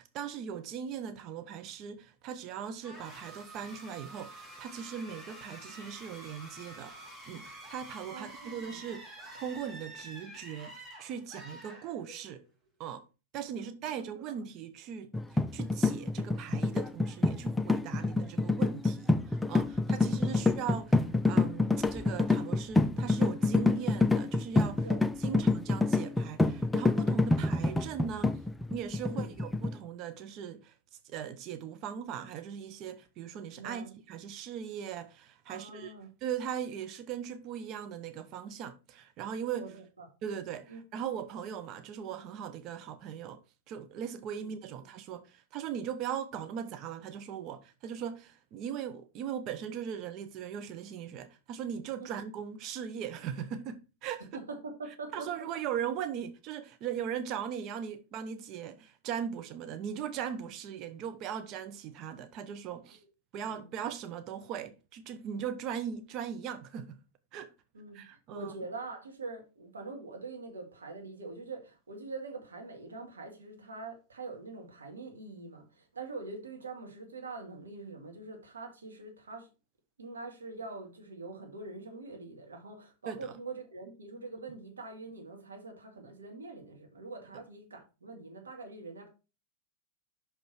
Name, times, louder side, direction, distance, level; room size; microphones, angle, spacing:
voice 1, 0.0-6.9 7.3-12.4 12.8-13.0 13.3-24.9 25.2-28.4 28.7-30.7 31.0-35.9 36.2-39.7 40.2-54.3 55.1-63.0 63.3-67.0 67.3-67.5 67.9-68.5 83.1-83.3, right 8 dB, 45° right, 0.7 m, -39 dB
sound 1, 2.8-12.4, right 1 dB, 20° right, 2.4 m, -48 dB
voice 2, 8.1-8.8 13.8-14.4 24.8-25.5 29.0-29.3 33.5-33.9 35.5-36.1 39.6-40.1 40.7-40.8 44.4-44.5 52.0-52.2 54.3-55.3 63.4-63.7 67.7-79.5 80.0-89.1, right 3 dB, 80° right, 2.0 m, -44 dB
sound 2, 15.1-29.8, left 2 dB, 10° left, 0.4 m, -27 dB
6.0 x 5.4 x 4.3 m
hypercardioid pair, 95°, 0 cm